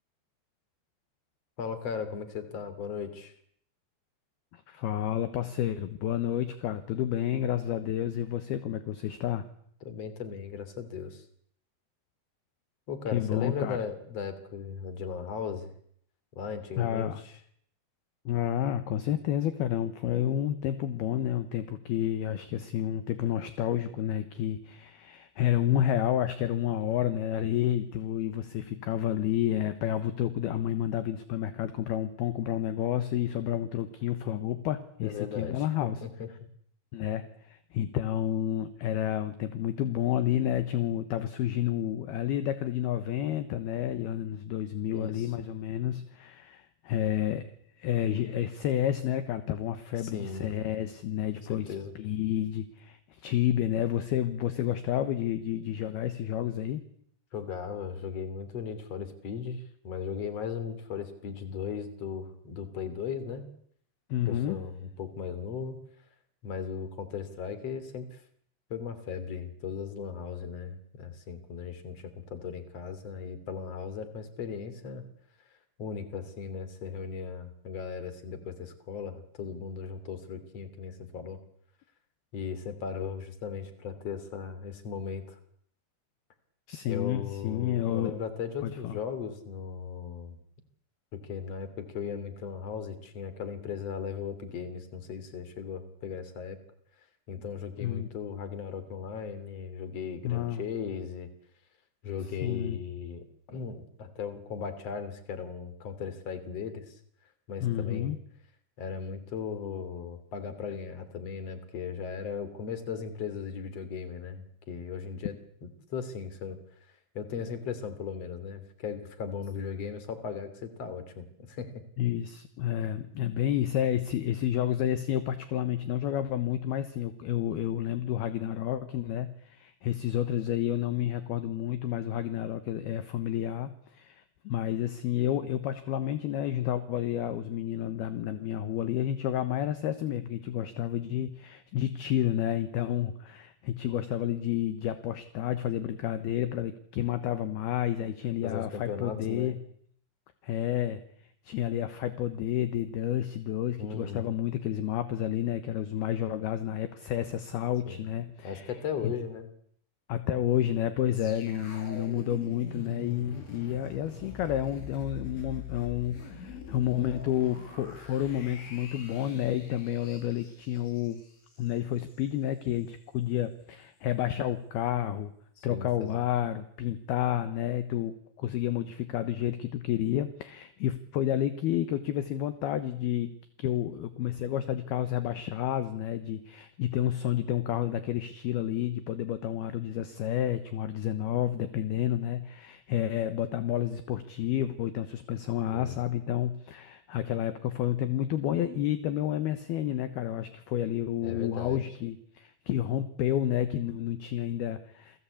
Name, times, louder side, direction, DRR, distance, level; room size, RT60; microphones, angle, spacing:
voice 1, 1.6-3.3 9.9-11.2 12.9-15.7 16.4-17.4 35.0-36.3 44.9-45.3 50.0-50.5 51.5-51.9 57.3-63.4 64.3-65.8 66.4-68.2 68.7-75.0 75.8-81.4 82.3-85.4 86.8-90.4 91.2-96.6 97.3-101.3 102.0-107.0 107.5-108.2 108.8-115.3 115.6-116.6 117.2-121.7 148.4-149.6 153.8-154.3 157.9-158.0 158.4-159.5 175.6-176.2 195.7-196.0 201.2-201.8, left 6 dB, 35° left, 11 dB, 3.6 m, -37 dB
voice 2, 4.5-9.5 13.1-13.8 16.8-17.2 18.3-36.0 36.9-47.5 47.8-56.8 64.1-64.6 86.7-88.2 88.6-89.0 97.8-98.1 100.2-100.6 102.4-102.8 107.6-108.2 122.0-149.6 150.4-151.0 151.4-158.7 159.0-159.1 160.1-171.2 171.6-175.3 175.6-205.2, left 11 dB, 70° left, 11 dB, 2.8 m, -30 dB
sound 1, 161.1-172.3 172.6-172.8, left 6 dB, 85° left, 7.7 m, -44 dB
29.0 x 20.0 x 8.5 m, 0.66 s
omnidirectional pair, 5.3 m